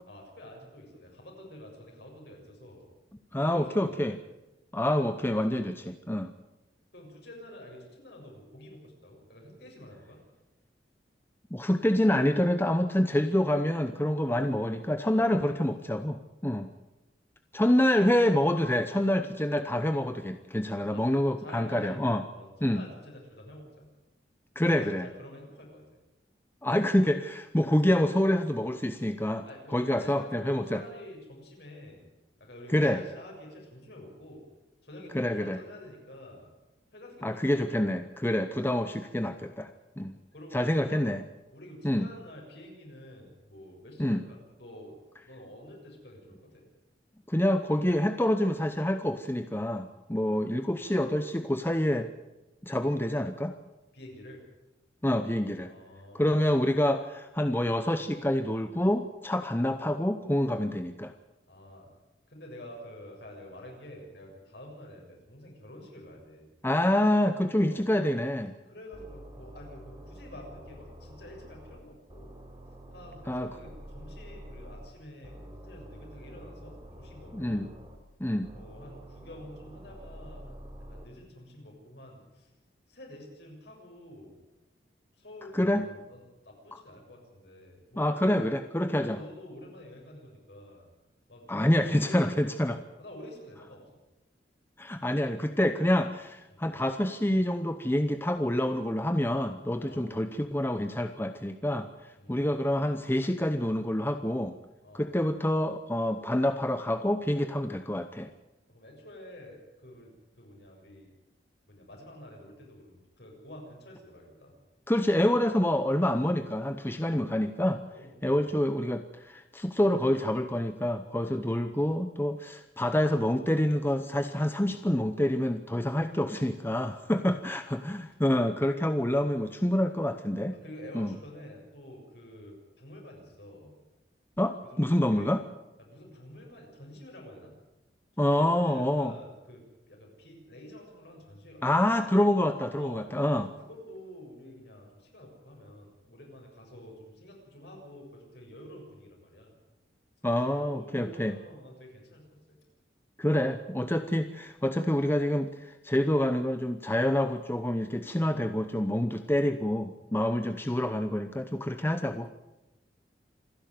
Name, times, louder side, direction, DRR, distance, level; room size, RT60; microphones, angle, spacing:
voice 1, 0.1-2.9 3.5-4.2 6.9-10.2 20.9-22.0 22.3-23.9 24.6-25.9 28.6-28.7 29.4-32.0 32.4-34.4 34.8-36.5 36.9-37.9 39.5-39.6 40.3-41.2 41.5-44.9 45.2-46.6 50.2-50.4 53.9-54.4 55.6-56.5 61.5-61.9 62.3-66.5 67.5-67.8 68.6-72.4 72.9-77.7 78.5-82.5 82.9-84.4 85.1-88.5 88.9-90.9 91.3-93.9 96.5-96.6 99.9-100.1 102.2-102.4 104.8-105.1 108.7-110.1 110.4-111.1 111.7-114.6 117.9-118.5 127.1-127.5 130.6-133.7 134.6-135.3 135.8-137.5 138.1-141.8 142.8-143.1 143.4-149.5 150.3-152.6, left 1 dB, 60° left, 0 dB, 7.0 m, -48 dB
voice 2, 3.3-4.2 4.7-6.3 11.5-16.7 17.5-22.2 22.6-22.8 24.6-25.1 26.6-29.4 29.7-30.8 32.7-33.0 35.1-35.6 37.2-39.7 40.0-40.2 40.5-41.2 41.8-42.1 44.0-44.2 47.3-52.1 52.6-53.5 55.0-55.7 56.1-61.1 66.6-68.5 73.3-73.5 77.3-77.7 78.2-78.5 85.5-85.8 88.0-89.2 91.5-92.8 94.8-101.9 102.3-104.6 104.9-108.3 114.9-117.8 118.2-130.6 130.9-131.2 134.4-135.4 138.2-139.1 141.6-143.5 150.2-151.3 153.2-162.3, left 1 dB, 10° left, 8 dB, 0.8 m, -27 dB
sound 1, 68.9-71.8 72.1-74.9 75.2-78.0 78.4-81.0, equal, 25° right, 3.2 m, -47 dB
27.0 x 11.0 x 9.4 m, 0.98 s
head